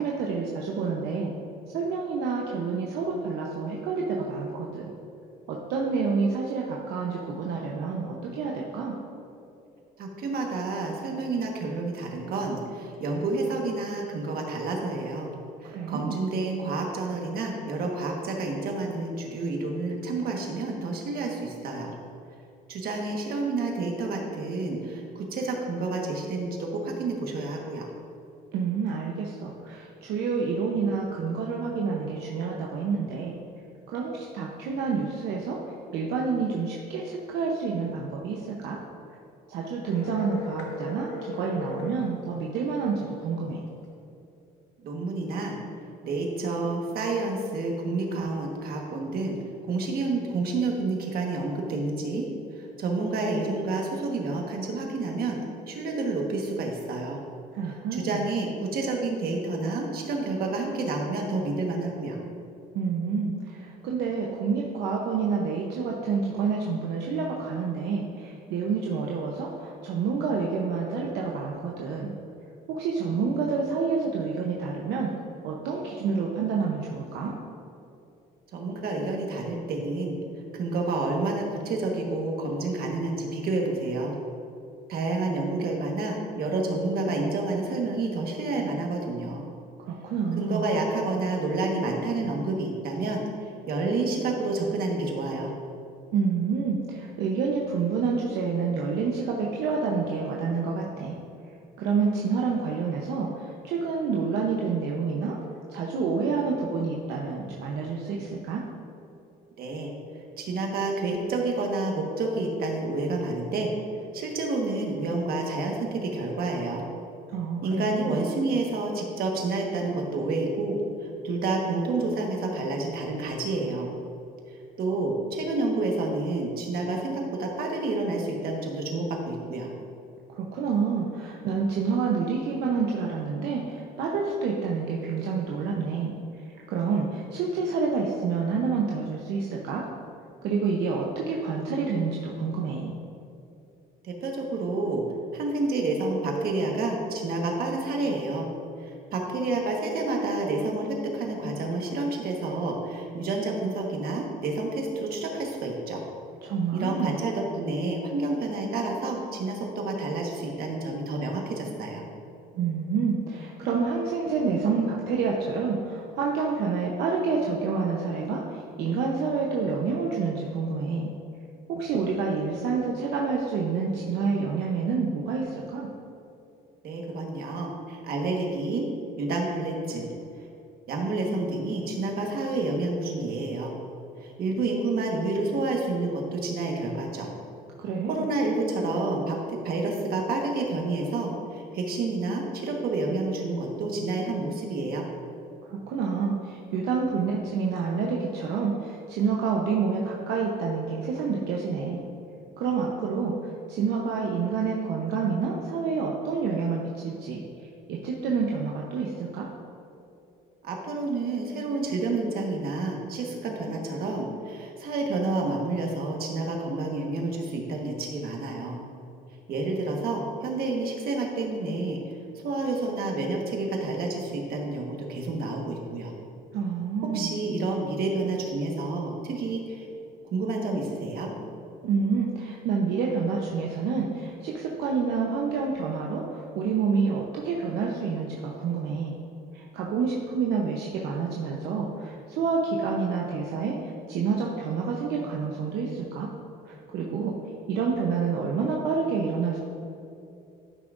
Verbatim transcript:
다큐멘터리를 자주 보는데 설명이나 결론이 서로 달라서 헷갈릴 때가 많거든. 어떤 내용이 사실에 가까운지 구분하려면 어떻게 해야 될까? 다큐마다 설명이나 결론이 다른 건 연구 해석이나 근거가 달라서예요. 그래? 검증된 과학 저널이나 여러 과학자가 인정하는 주류 이론을 참고하시면 더 신뢰할 수 있어요. 주장의 실험이나 데이터 같은 구체적 근거가 제시되는지도 꼭 확인해 보셔야 하고요. 음, 알겠어. 주요 이론이나 근거를 확인하는 게 중요하다고 했는데, 그럼 혹시 다큐나 뉴스에서 일반인이 좀 쉽게 체크할 수 있는 방법이 있을까? 자주 등장하는 과학자나 기관이 나오면 더 믿을 만한지도 궁금해. 논문이나 네이처, 사이언스, 국립과학원 등 공식, 공식력 있는 기관이 언급되는지, 전문가의 이름과 소속이 명확한지 확인하면 신뢰도를 높일 수가 있어요. 아하. 주장에 구체적인 데이터나 실험 결과가 함께 나오면 더 믿을 만하고요. 음, 근데 국립과학원이나 네이처 같은 기관의 정보는 신뢰가 가는데 내용이 좀 어려워서 전문가 의견만 따를 때가 많거든. 혹시 전문가들 사이에서도 의견이 다르면 어떤 기준으로 판단하면 좋을까? 전문가 의견이 다를 때는 근거가 얼마나 구체적이고 검증 가능한지 비교해 보세요. 다양한 연구 결과나 여러 전문가가 인정하는 설명이 더 신뢰할 만하거든요. 그렇구나. 근거가 약하거나 논란이 많다는 언급이 있다면 열린 시각으로 접근하는 게 좋아요. 음, 의견이 분분한 주제에는 열린 시각이 필요하다는 게 와닿는 것 같아. 그러면 진화랑 관련해서 최근 논란이 된 내용이나 자주 오해하는 부분이 있다면 좀 알려줄 수 있을까? 네. 진화가 계획적이거나 목적이 있다는 오해가 많은데 실제로는 우연과 자연 선택의 결과예요. 어, 인간이 그래. 원숭이에서 직접 진화했다는 것도 오해이고 둘 다 공통 조상에서 갈라진 다른 가지예요. 또 최근 연구에서는 진화가 생각보다 빠르게 일어날 수 있다는 점도 주목받고 있고요. 그렇구나. 난 진화가 느리기만 한 줄 알았는데 빠를 수도 있다는 게 굉장히 놀랍네. 그럼 실제 사례가 있으면 하나만 들어줄 수 있을까? 그리고 이게 어떻게 관찰이 되는지도 궁금해. 대표적으로 항생제 내성 박테리아가 진화가 빠른 사례예요. 박테리아가 세대마다 내성을 획득하는 과정을 실험실에서 유전자 분석이나 내성 테스트로 추적할 수가 있죠. 이런 정말? 관찰 덕분에 환경 변화에 따라서 진화 속도가 달라질 수 있다는 점이 더 명확해졌어요. 음, 그럼 항생제 내성 박테리아처럼 환경 변화에 빠르게 적용하는 사례가 인간 사회에도 영향을 주는지 궁금해. 혹시 우리가 일상에서 체감할 수 있는 진화의 영향에는 뭐가 있을까? 네, 그건요. 알레르기, 유당불내증, 약물내성 등이 진화가 사회에 영향을 준 예예요. 일부 인구만 우유를 소화할 수 있는 것도 진화의 결과죠. 그래? 코로나십구처럼 바이러스가 빠르게 변이해서 백신이나 치료법에 영향을 주는 것도 진화의 한 모습이에요. 그렇구나. 유당불내증이나 알레르기처럼 진화가 우리 몸에 가까이 있다는 게 새삼 느껴지네. 그럼 앞으로 진화가 인간의 건강이나 사회에 어떤 영향을 미칠지 예측되는 변화가 또 있을까? 앞으로는 새로운 질병 등장이나 식습관 변화처럼 사회 변화와 맞물려서 진화가 건강에 영향을 줄 수 있다는 예측이 많아요. 예를 들어서 현대인이 식생활 때문에 소화효소나 면역 체계가 달라질 수 있다는 연구도 계속 나오고 있고요. 어, 혹시 이런 미래 변화 중에서 특히 궁금한 점 있으세요? 음, 난 미래 변화 중에서는 식습관이나 환경 변화로 우리 몸이 어떻게 변할 수 있는지가 궁금해. 가공식품이나 외식이 많아지면서 소화기관이나 대사에 진화적 변화가 생길 가능성도 있을까? 그리고 이런 변화는 얼마나 빠르게 일어날 수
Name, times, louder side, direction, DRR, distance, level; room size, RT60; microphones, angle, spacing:
voice 1, 0.0-1.3 1.7-4.9 5.5-9.0 15.6-16.2 28.5-33.4 33.9-35.6 35.9-38.8 39.5-43.6 57.5-58.2 62.7-72.1 72.7-75.1 75.4-77.3 89.8-90.7 96.1-101.2 101.8-105.4 105.7-108.6 117.3-118.2 130.4-136.1 136.7-139.9 140.4-143.0 156.4-157.2 162.5-171.1 171.7-175.9 187.8-188.2 195.7-202.0 202.6-203.4 203.7-207.4 207.9-209.5 226.5-227.3 231.8-239.2 239.5-246.3 246.6-247.3 247.7-249.6, right 5 dB, 80° right, -2 dB, 0.8 m, -28 dB
voice 2, 10.0-15.3 15.6-21.9 22.7-27.9 44.8-45.6 46.0-49.4 49.7-52.2 52.5-55.4 55.7-57.2 57.7-62.2 78.5-80.2 80.5-84.2 84.9-89.5 90.4-95.5 109.6-109.9 110.4-113.7 114.1-116.8 117.6-123.9 124.8-129.7 144.0-145.1 145.3-148.5 148.8-156.0 156.7-162.0 176.8-178.9 179.2-180.1 180.9-183.7 184.2-187.3 188.0-195.0 210.6-218.8 219.5-226.1 227.1-229.9 230.3-231.3, right 3 dB, 65° right, 1 dB, 1.4 m, -29 dB
sound 1, 39.8-42.0, left 2 dB, 85° left, 1.2 m, -36 dB
12.5 x 6.0 x 2.6 m, 2.6 s
cardioid pair, 110°, 17 cm